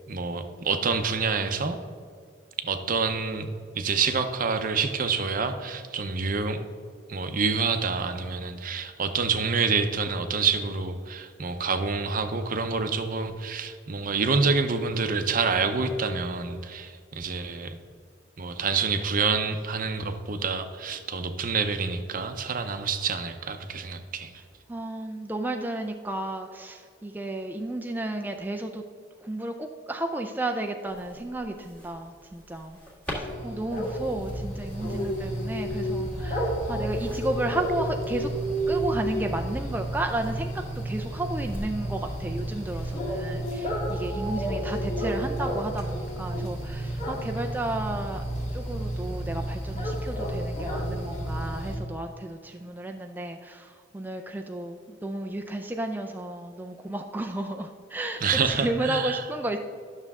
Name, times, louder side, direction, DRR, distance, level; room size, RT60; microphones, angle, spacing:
voice 1, 0.1-1.8 2.6-3.5 3.7-6.6 7.1-17.8 18.4-24.3 58.2-59.2, right 4 dB, 50° right, 8 dB, 0.6 m, -27 dB
voice 2, 24.7-28.8 29.2-32.8 33.1-38.3 38.7-48.2 48.5-59.6, right 1 dB, 10° right, 3 dB, 0.4 m, -33 dB
sound 1, 30.9-42.9, equal, 5° left, 1.8 m, -45 dB
sound 2, 33.2-51.8, right 1 dB, 40° left, 1.9 m, -31 dB
11.5 x 6.4 x 3.6 m, 2.1 s
head